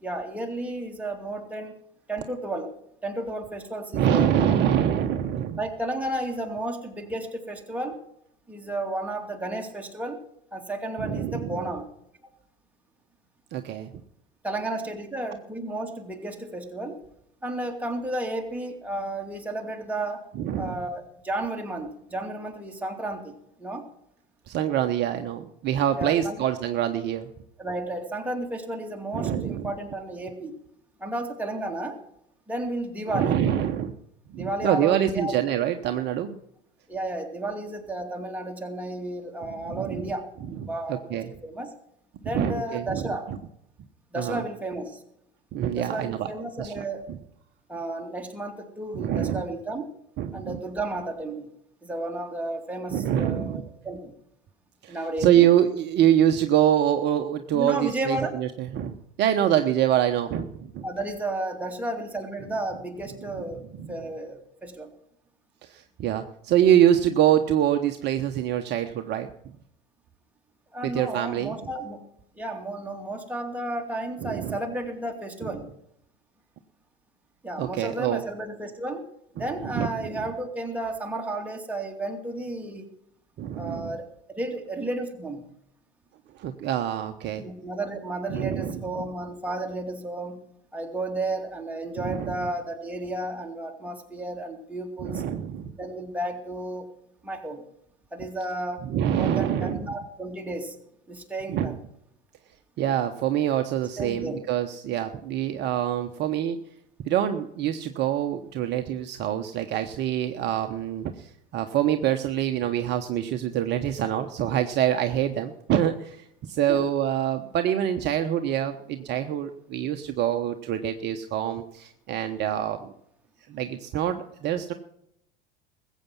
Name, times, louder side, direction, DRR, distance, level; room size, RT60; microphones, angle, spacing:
voice 1, 0.0-1.7 2.1-2.7 3.0-4.6 5.5-8.0 8.5-10.2 10.5-11.9 14.4-17.0 17.4-20.2 20.6-23.8 26.0-26.5 27.6-30.5 31.0-32.0 32.5-33.4 34.3-35.5 36.9-41.7 42.2-43.3 44.1-45.0 45.8-47.1 47.7-49.9 50.3-51.5 51.8-54.1 54.9-55.5 57.5-58.3 60.8-63.6 63.9-64.9 70.7-72.0 72.4-75.7 77.4-79.1 79.3-82.9 83.5-85.4 87.4-90.4 90.7-95.2 95.8-96.9 97.2-97.6 98.1-98.9 99.1-100.8 101.1-101.8 104.0-104.4 116.7-116.8, right 1 dB, 5° right, 0 dB, 2.7 m, -32 dB
voice 2, 3.9-5.6 11.0-11.6 13.5-13.9 20.4-20.8 24.5-27.3 29.1-29.7 33.1-33.9 34.3-36.3 39.6-40.1 40.9-41.3 42.3-43.4 44.1-44.4 45.5-46.3 46.6-47.2 48.9-49.4 50.2-50.6 52.9-53.6 54.8-60.8 63.4-63.5 63.8-63.9 65.6-69.3 70.8-71.6 74.2-74.6 75.4-75.5 77.6-78.2 79.7-80.2 83.4-83.9 86.4-87.4 88.3-88.8 92.0-92.3 95.0-95.7 98.8-99.8 101.5-101.8 102.8-106.6 107.1-122.9 123.5-124.7, right 10 dB, 35° right, 7 dB, 1.0 m, -25 dB
20.5 x 8.2 x 6.0 m, 0.75 s
figure-of-eight pair, 80°, 29 cm